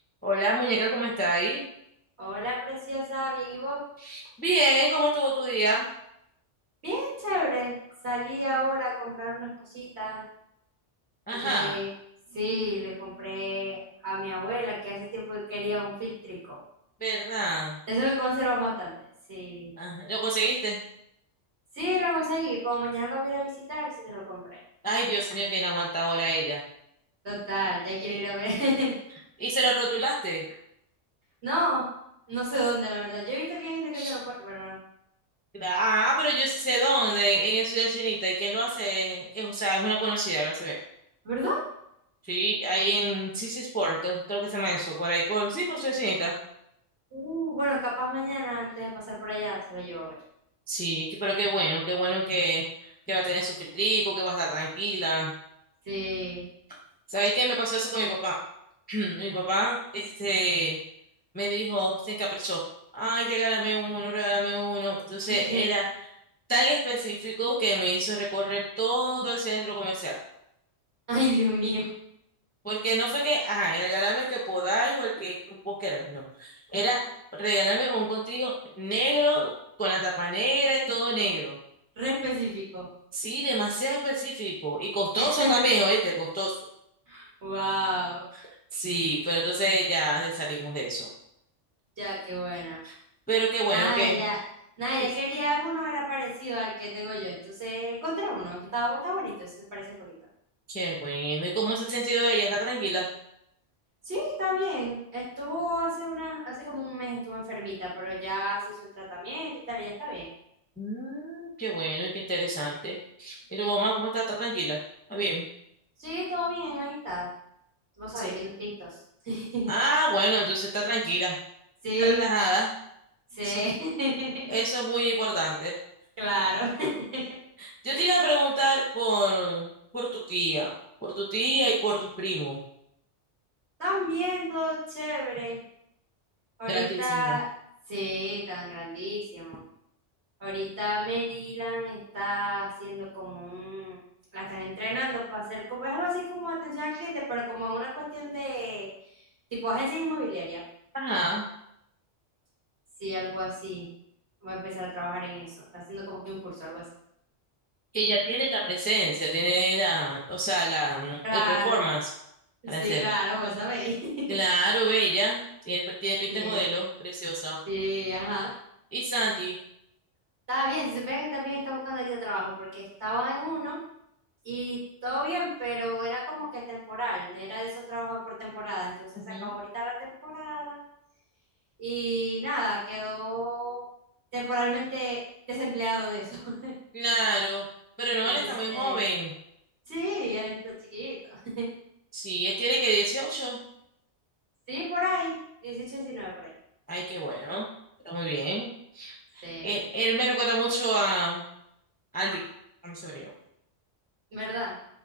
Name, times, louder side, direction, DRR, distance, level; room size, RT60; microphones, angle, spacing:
voice 1, 0.2-1.6 4.0-5.9 11.3-11.8 17.0-17.8 19.8-20.8 24.8-26.6 28.1-28.2 29.4-30.4 33.9-34.2 35.5-40.8 42.2-46.3 50.7-52.6 53.1-55.3 57.1-58.4 58.9-60.8 61.3-62.6 62.9-65.8 66.5-70.2 72.6-77.0 77.3-79.5 79.8-81.6 83.1-86.6 88.7-91.1 92.8-92.9 93.3-94.3 100.7-103.1 110.8-114.8 115.1-115.5 118.1-118.4 119.7-121.4 122.0-122.7 123.4-123.6 124.5-125.7 127.6-130.7 131.0-132.6 136.7-137.4 150.9-151.4 157.9-162.1 162.7-163.1 164.3-167.6 168.9-169.6 179.2-179.6 186.9-187.6 188.0-189.3 192.1-193.6 196.9-197.7 198.0-198.7 198.9-201.4 202.1-202.4 202.8-203.3, right 2 dB, 10° left, -3 dB, 0.5 m, -27 dB
voice 2, 2.2-3.8 6.8-7.8 8.0-9.5 9.7-10.2 11.3-11.9 12.3-16.6 17.9-19.7 21.7-24.6 27.2-28.9 31.4-31.8 32.3-34.8 41.2-41.6 47.1-50.2 55.9-56.4 65.3-65.6 71.1-71.9 82.0-82.9 85.1-85.6 87.1-88.3 92.0-92.8 93.7-94.4 94.8-100.1 104.1-110.3 116.0-117.3 118.0-118.9 119.2-119.7 121.8-122.3 123.3-124.5 126.2-127.2 127.9-128.2 133.8-135.6 136.6-137.5 137.9-139.6 140.4-144.0 144.3-148.9 149.5-150.6 153.0-153.9 154.4-156.8 161.2-161.8 162.6-164.1 166.3-166.6 167.7-168.5 170.5-173.8 174.5-180.8 181.8-183.9 184.3-185.2 185.5-186.7 188.2-189.0 189.9-191.7 194.7-195.3 195.6-196.5 199.4-199.7 204.3-204.7, equal, 65° right, -5 dB, 1.9 m, -31 dB
5.6 x 2.0 x 3.8 m, 0.75 s
omnidirectional pair, 1.2 m